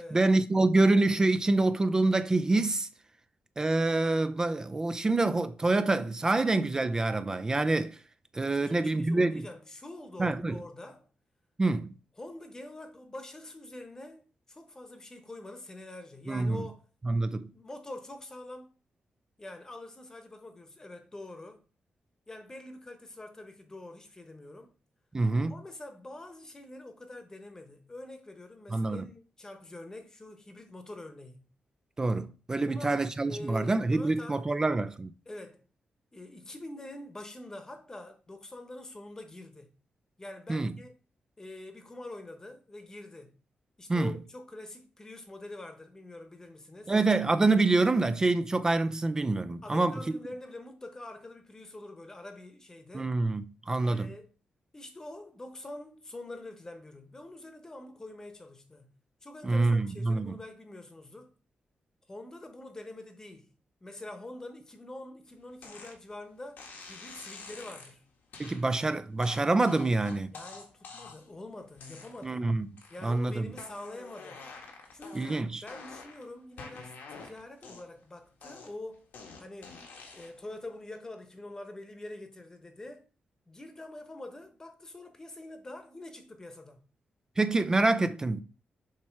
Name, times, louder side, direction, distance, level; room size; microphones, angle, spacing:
voice 1, 0.0-2.9 3.6-8.0 8.3-9.3 10.2-10.6 11.6-11.9 16.3-16.6 17.1-17.5 25.1-25.6 28.7-29.0 32.0-35.1 40.5-40.7 43.9-44.1 46.9-49.9 52.9-54.1 59.4-60.3 68.4-70.3 72.2-72.7 73.0-73.5 75.1-75.6 87.4-88.4, right 2 dB, 20° right, 0.4 m, -26 dB
voice 2, 8.5-11.1 12.2-16.9 17.5-18.7 19.4-21.6 22.3-24.7 25.5-31.5 32.5-34.5 35.3-35.6 36.1-39.7 40.2-40.9 41.4-43.3 43.8-46.9 49.6-53.1 53.8-54.3 54.7-58.9 59.2-61.3 62.1-63.5 63.8-68.0 70.3-72.4 72.9-74.5 74.9-79.1 79.4-79.8 80.1-83.1 83.5-86.8, left 2 dB, 20° left, 1.0 m, -45 dB
sound 1, 65.6-66.0 66.6-67.9 68.3-68.6 69.2-71.3 71.8-72.4 72.8-73.2 73.5-76.2 76.6-78.0 78.4-80.4, left 4 dB, 85° left, 1.5 m, -47 dB
7.3 x 3.0 x 4.6 m
wide cardioid pair, 130°, 3 cm